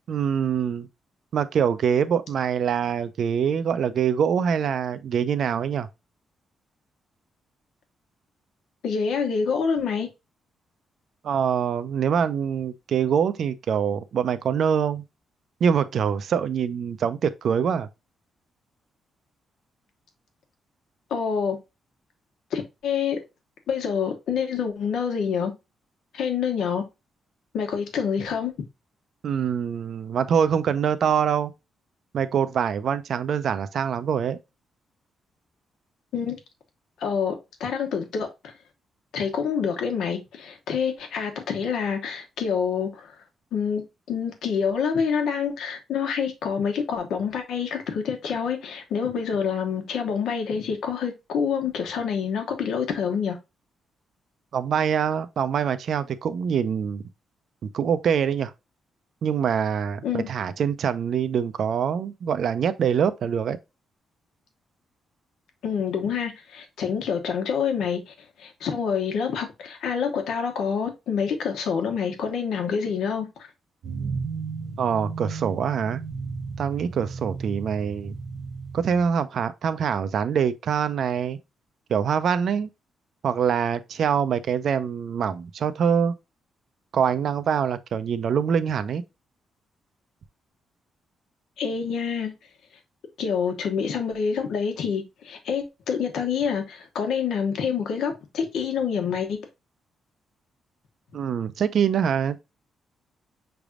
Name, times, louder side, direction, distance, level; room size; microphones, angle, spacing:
voice 1, 0.1-0.9 1.3-5.9 11.2-15.0 15.6-17.9 29.2-31.5 32.1-34.4 54.5-57.0 57.6-58.5 59.2-63.6 74.8-76.0 76.6-78.2 78.7-81.4 81.9-82.7 83.2-86.1 86.9-89.0 101.1-102.4, right 7 dB, 60° right, 0.5 m, -24 dB
voice 2, 8.8-10.1 21.1-21.6 22.5-23.2 23.7-25.5 26.1-26.8 27.5-28.5 36.1-36.4 37.0-37.3 37.6-38.5 39.1-43.2 43.5-43.8 44.1-53.4 60.0-60.3 65.6-73.3 91.6-92.3 93.2-99.4, left 6 dB, 85° left, 1.2 m, -27 dB
sound 1, 73.8-79.1, right 5 dB, 80° right, 1.3 m, -34 dB
6.0 x 3.4 x 2.4 m
cardioid pair, 130°, 0 cm